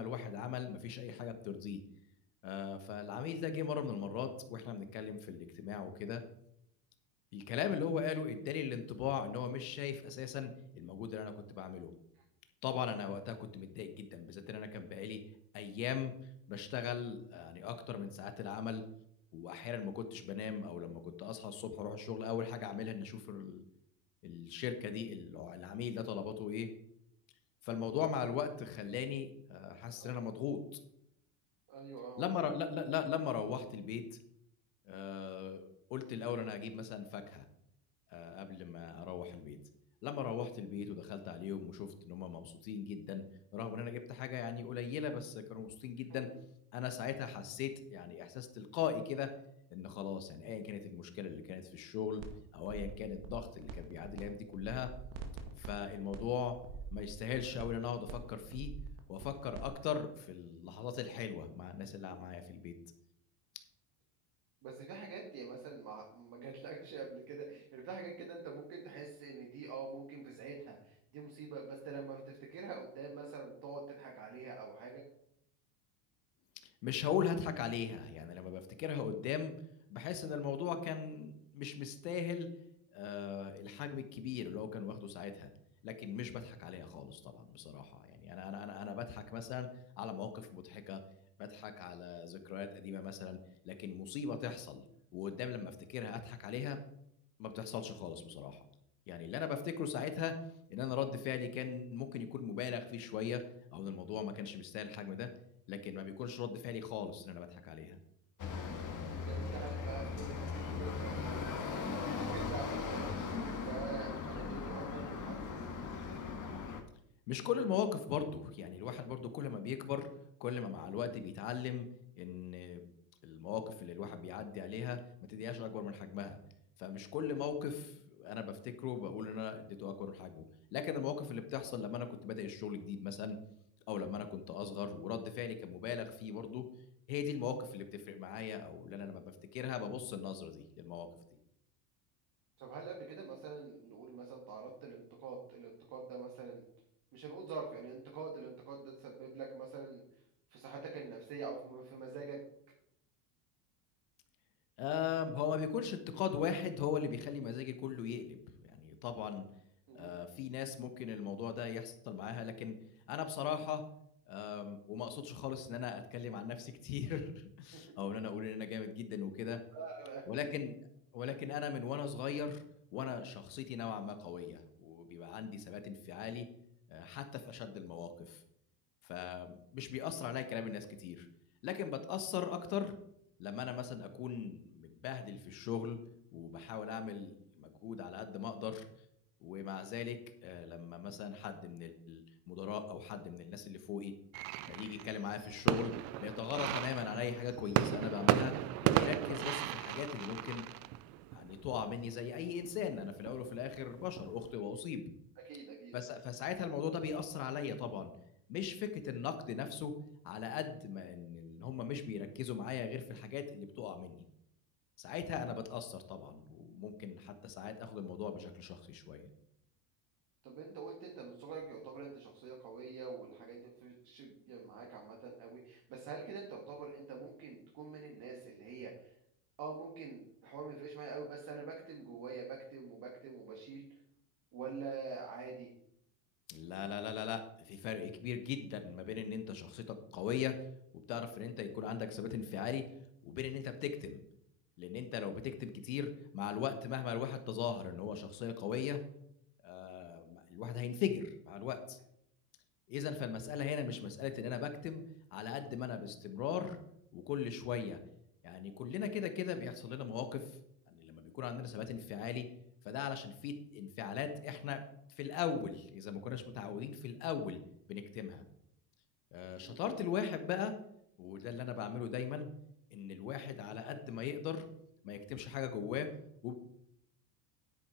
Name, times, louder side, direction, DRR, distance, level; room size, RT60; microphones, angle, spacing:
voice 1, 0.0-1.8 2.4-6.2 7.3-11.9 12.6-15.2 15.5-16.1 16.5-18.8 19.3-23.6 24.2-26.7 27.6-30.8 32.2-34.0 34.9-37.4 38.1-39.6 40.0-43.2 43.5-46.3 46.7-49.3 49.7-52.2 52.5-54.9 55.6-56.6 56.9-58.7 59.1-62.7 76.8-79.5 79.9-82.5 82.9-85.5 85.8-89.7 90.0-91.0 91.4-93.4 93.6-94.8 95.1-96.8 97.4-98.6 99.1-100.4 100.7-103.4 103.7-105.3 105.7-108.0 117.3-120.1 120.4-121.9 122.2-122.8 123.2-125.0 125.3-126.4 126.8-130.4 130.7-133.4 133.9-136.6 137.1-141.1 154.8-159.4 159.9-162.7 163.1-163.8 164.3-169.6 170.3-170.7 171.1-172.6 172.9-176.5 176.9-178.4 179.0-181.3 181.6-182.9 183.4-186.0 186.3-188.9 189.4-194.1 194.7-195.9 196.2-198.5 198.8-200.6 201.3-205.0 205.9-208.1 208.5-209.9 210.2-214.2 215.0-219.3 236.5-240.6 241.1-242.8 243.2-244.2 244.8-249.0 249.6-252.0 252.9-255.0 255.3-256.8 257.1-258.0 258.4-260.6 260.9-262.4 262.8-264.8 265.2-267.6 267.9-268.4 269.3-270.7 271.2-272.5 272.9-274.6 275.0-276.1 276.4-276.5, left 8 dB, 80° left, 8 dB, 1.5 m, -39 dB
voice 2, 31.7-32.4 46.1-46.2 61.9-62.2 64.6-75.0 109.0-111.4 112.1-115.6 142.6-146.6 147.1-150.0 150.5-152.4 159.9-160.1 167.7-167.8 169.7-170.5 205.4-205.9 220.4-229.1 229.6-233.9 234.5-235.7 269.5-269.8, right 5 dB, 50° right, 0 dB, 2.3 m, -46 dB
sound 1, 52.2-52.3 52.6-54.2 54.5-59.7, right 5 dB, 85° right, 1.9 m, -45 dB
sound 2, 108.4-116.8, left 5 dB, 35° left, 2.0 m, -39 dB
sound 3, 194.3-204.5, right 15 dB, 70° right, 0.6 m, -35 dB
9.8 x 8.8 x 4.4 m, 0.73 s
supercardioid pair, 110°, 50 cm